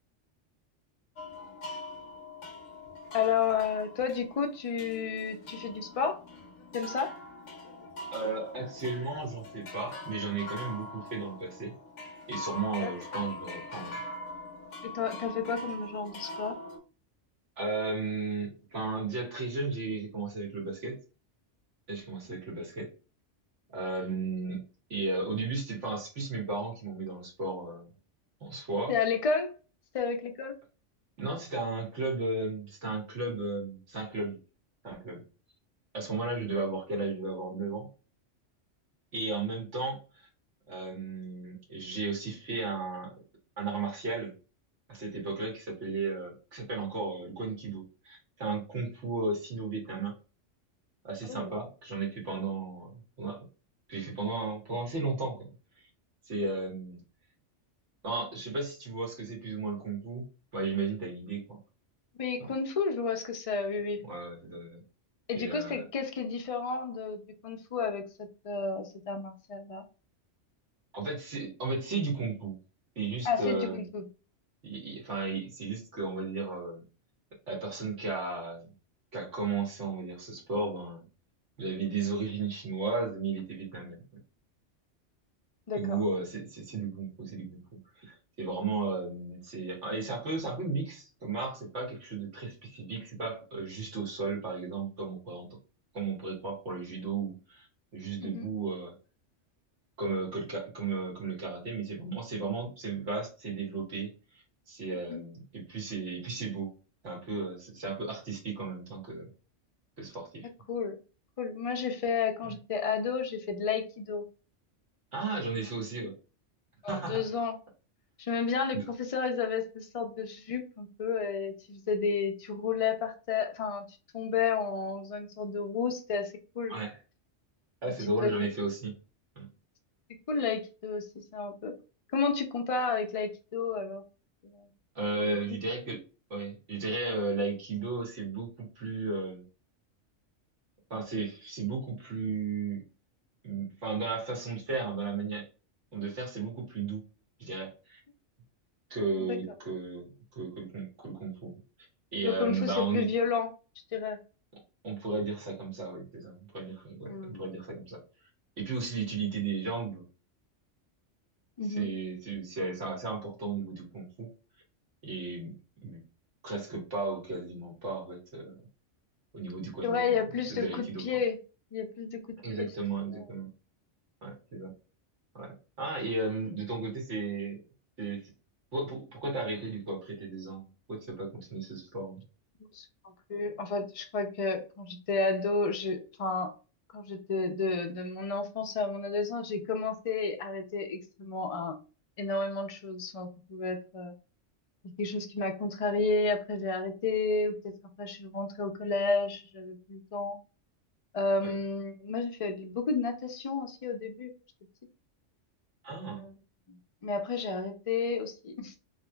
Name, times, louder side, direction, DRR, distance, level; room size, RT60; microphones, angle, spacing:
sound 1, 1.2-16.8, left 2 dB, 80° left, 1.2 m, -43 dB
voice 1, 3.1-6.2 6.7-7.1 12.8-12.9 14.8-16.5 28.9-29.5 29.9-30.5 51.3-51.7 62.2-64.0 65.3-69.8 73.2-74.0 85.7-86.0 98.2-98.5 105.1-105.2 110.7-111.0 111.4-114.2 116.8-117.6 118.2-123.8 124.1-126.8 128.2-128.5 130.3-131.7 132.1-134.0 134.4-134.7 135.2-135.4 149.2-149.4 152.2-153.5 153.9-154.2 157.0-157.4 161.6-161.9 169.8-171.4 171.7-172.2 172.6-172.7 173.1-173.2 182.7-182.9 183.3-186.5 186.9-191.8 192.2-194.1 195.0-197.7 198.0-200.4 201.1-204.3 206.1-206.3 206.7-208.8, left 5 dB, 40° left, 5 dB, 0.5 m, -31 dB
voice 2, 8.1-11.7 12.3-14.0 17.6-21.0 21.9-22.9 23.7-24.6 24.9-27.9 28.4-28.9 31.2-34.4 34.8-35.2 35.9-37.9 39.1-40.3 40.7-43.1 43.6-44.3 44.9-50.1 51.0-53.5 53.9-55.5 56.3-57.0 58.0-60.3 60.5-61.6 62.4-62.5 64.0-64.8 65.4-65.8 70.9-72.6 73.0-73.9 74.6-76.8 77.5-78.7 79.1-81.0 81.6-84.0 85.8-87.6 88.0-95.5 95.9-97.7 97.9-98.9 100.0-104.1 104.7-106.7 107.0-109.3 110.0-110.5 112.4-112.5 115.1-116.1 116.9-117.2 118.7-118.8 126.7-126.9 127.8-128.9 129.4-129.5 135.0-136.0 136.3-139.4 140.9-142.8 143.4-145.5 145.9-147.0 147.4-148.0 148.9-151.6 152.1-153.1 154.8-158.0 158.6-160.0 161.8-164.3 165.0-165.5 165.8-166.0 166.4-168.6 169.3-171.0 172.4-173.5 174.2-174.7 175.4-177.6 178.0-178.3 178.7-180.6 180.9-182.2 201.4-201.5 205.8-206.2, right 3 dB, 75° right, -2 dB, 1.7 m, -34 dB
3.5 x 2.8 x 2.3 m, 0.33 s
omnidirectional pair, 1.2 m